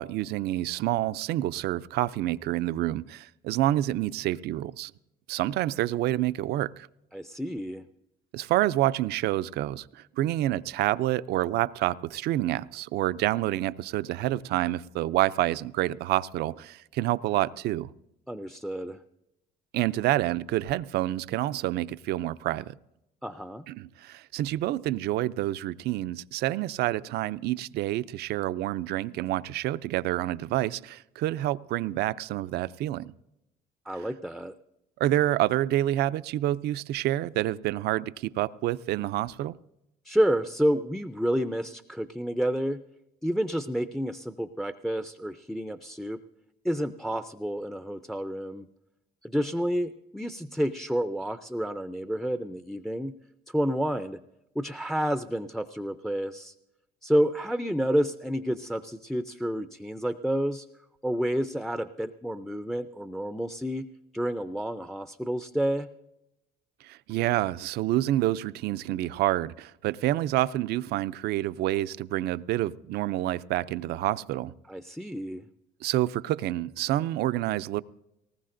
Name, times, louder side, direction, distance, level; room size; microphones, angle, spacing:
voice 1, 0.0-4.9 5.3-6.9 8.3-17.9 19.7-22.7 23.7-33.1 35.0-39.6 66.8-74.5 75.8-77.8, right 14 dB, 75° right, 0.4 m, -28 dB
voice 2, 7.1-7.8 18.3-19.0 23.2-23.6 33.9-34.6 40.0-42.8 43.2-46.2 46.6-48.7 49.2-53.1 53.5-54.2 54.6-56.5 57.0-60.7 61.0-63.9 64.1-65.9 74.7-75.4, equal, ahead, 0.4 m, -29 dB
19.0 x 19.0 x 2.6 m
cardioid pair, 110°, 17 cm